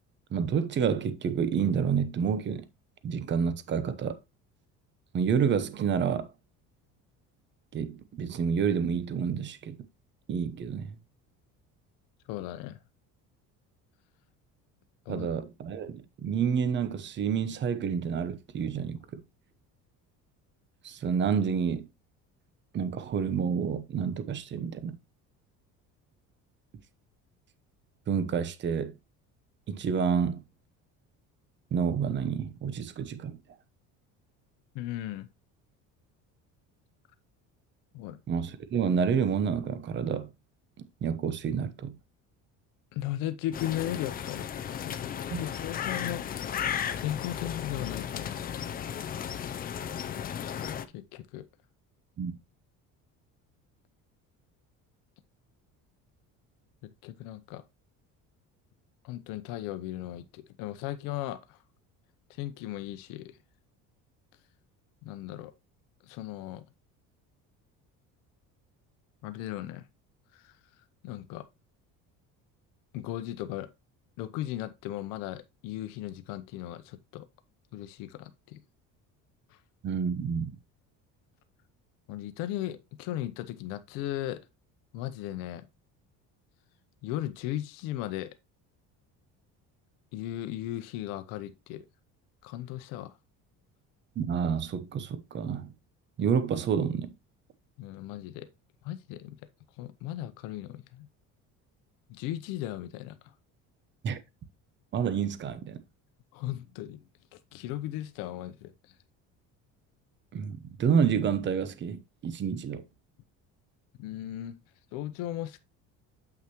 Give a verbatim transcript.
まあ、どっちが結局いいんだろうねって思うけどね。時間の使い方。夜が好きなら、け別に夜でもいいと思うんですけど、いいけどね。そうだね。ただ、あれだね、人間なんか睡眠サイクルみたいなのあるっていうじゃん、よく。そう、何時になんかホルモンをなんとかしてみたいな。分解して、一番脳が何落ち着く時間みたいうん。おいな。まあ、それでも慣れるもんなのかな、体。夜行性になると。慣れていくね、やっぱり。でもそれくらいの健康的ではないと、結局。うん結局なんか、本当に太陽を浴びるのがいいって。でも最近は天気もいいし、なんだろう、その、あれだよね。なんか、ごじとかろくじになってもまだ夕日の時間っていうのがちょっと嬉しいかなっていう。うんうん俺イタリア、去年行った時夏、マジでね、夜じゅういちじまで夕、夕日が明るいっていう感動したわ。ああ、そっかそっか。ヨーロッパそうだもんね。うん、マジで。マジでみたいな。こまだ明るいのみたいな。じゅういちじだよみたいな。まだいいんすかみたいな。本当に。記録でしたわ、マジで。うんどの時間帯が好き一日の。うーん、早朝も好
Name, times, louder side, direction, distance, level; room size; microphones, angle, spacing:
voice 1, 0.3-2.7 3.0-4.2 5.1-6.3 7.7-9.8 10.3-11.0 15.1-19.2 20.8-21.9 22.7-25.0 28.1-29.0 29.7-30.4 31.7-33.4 38.3-40.3 41.0-42.0 45.3-45.4 52.2-52.3 79.8-80.5 94.2-95.7 96.2-97.1 104.0-104.2 104.9-105.8 110.3-112.8, right 7 dB, 35° right, 0.9 m, -29 dB
voice 2, 12.3-12.8 15.1-15.3 34.7-35.3 37.9-38.2 42.9-44.5 44.8-46.7 47.0-48.3 50.9-51.4 56.8-57.6 59.0-61.6 62.3-63.4 65.0-65.5 66.0-66.6 69.2-69.8 70.3-70.6 71.0-71.5 72.9-73.7 74.2-77.3 77.7-78.6 79.5-79.6 82.1-84.4 84.9-85.7 87.0-88.4 90.1-91.9 92.4-93.1 97.8-98.5 98.8-99.4 99.8-101.1 102.1-103.2 106.3-107.0 107.3-108.7 114.0-114.6 114.9-115.6, left 13 dB, 85° left, 0.8 m, -37 dB
sound 1, 43.5-50.9, left 9 dB, 30° left, 0.5 m, -35 dB
8.2 x 5.8 x 3.0 m
cardioid pair, 145°, 32 cm